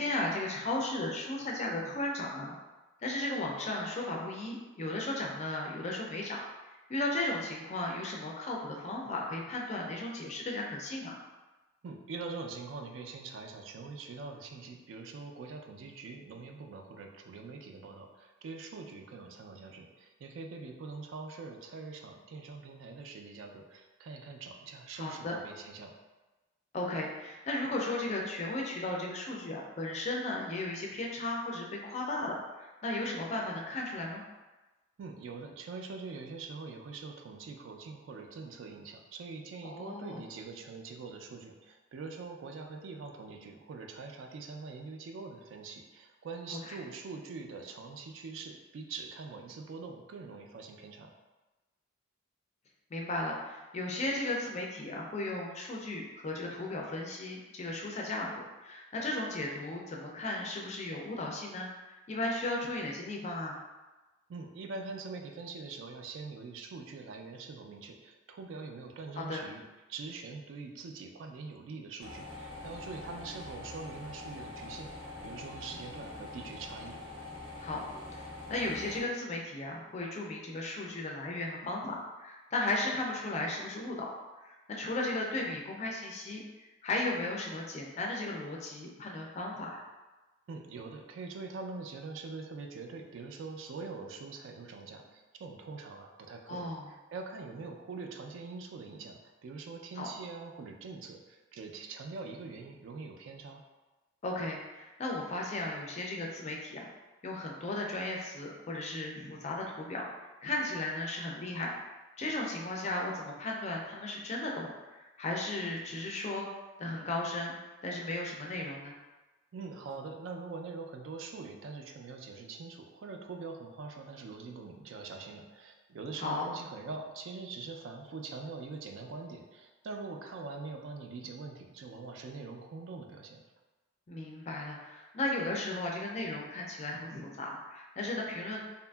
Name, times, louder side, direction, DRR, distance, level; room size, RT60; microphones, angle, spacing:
voice 1, 0.0-2.5 3.0-6.4 6.9-11.2 24.9-25.4 26.7-34.2 39.6-40.2 46.5-46.8 52.9-63.6 69.2-69.4 77.6-77.8 78.1-84.1 84.4-89.8 96.5-96.9 99.9-100.1 104.2-106.9 107.2-110.0 110.4-111.7 112.2-116.5 116.8-117.6 117.8-118.9 126.2-126.5 134.1-138.6, left 2 dB, 35° left, -1 dB, 0.4 m, -35 dB
voice 2, 11.8-25.9 35.0-51.1 64.3-74.9 75.2-77.0 90.5-103.6 119.5-133.4, right 4 dB, 70° right, 4 dB, 0.3 m, -44 dB
sound 1, 72.0-79.0, left 2 dB, 25° right, 0.6 m, -44 dB
2.8 x 2.4 x 2.2 m, 1.1 s
head